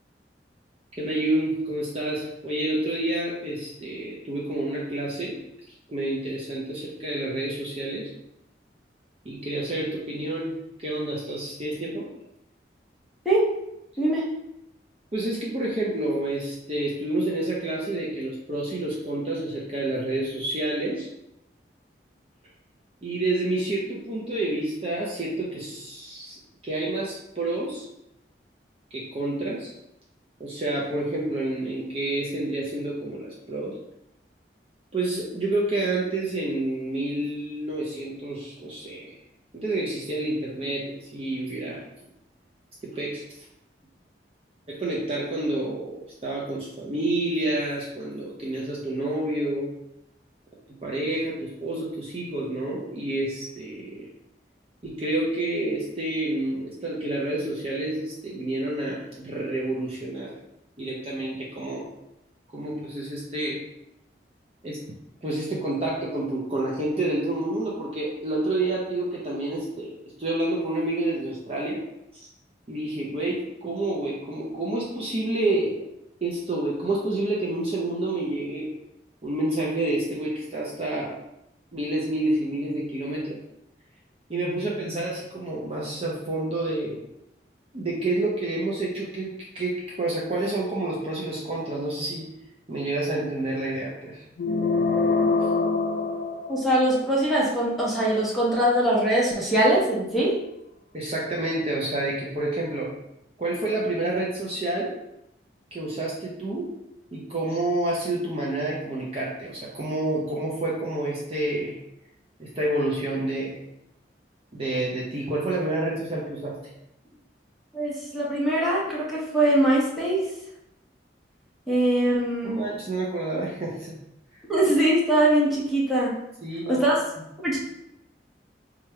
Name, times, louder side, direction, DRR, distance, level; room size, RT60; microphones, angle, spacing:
voice 1, 0.9-5.4 5.7-8.1 9.2-12.1 15.1-21.1 23.0-27.9 28.9-29.7 30.4-33.7 34.9-39.1 39.5-41.8 42.8-43.2 44.7-49.7 50.8-54.1 54.8-60.4 60.8-61.9 62.5-63.6 64.6-64.8 65.2-71.8 72.2-72.3 72.7-75.8 76.2-78.7 79.2-81.1 81.7-83.4 84.3-87.0 87.7-92.3 92.7-94.2 100.9-102.9 103.4-104.9 105.7-106.7 107.1-111.8 112.4-113.6 114.5-116.6 122.4-123.9 126.4-126.9, right 2 dB, 35° right, -4 dB, 0.6 m, -29 dB
voice 2, 14.0-14.3 96.5-100.3 117.7-120.3 121.7-122.6 124.5-126.1 126.7-127.1 127.4-127.6, right 1 dB, ahead, -7 dB, 1.0 m, -22 dB
sound 1, 94.4-97.0, left 4 dB, 60° left, 0.3 m, -24 dB
3.2 x 2.4 x 4.2 m, 0.83 s
head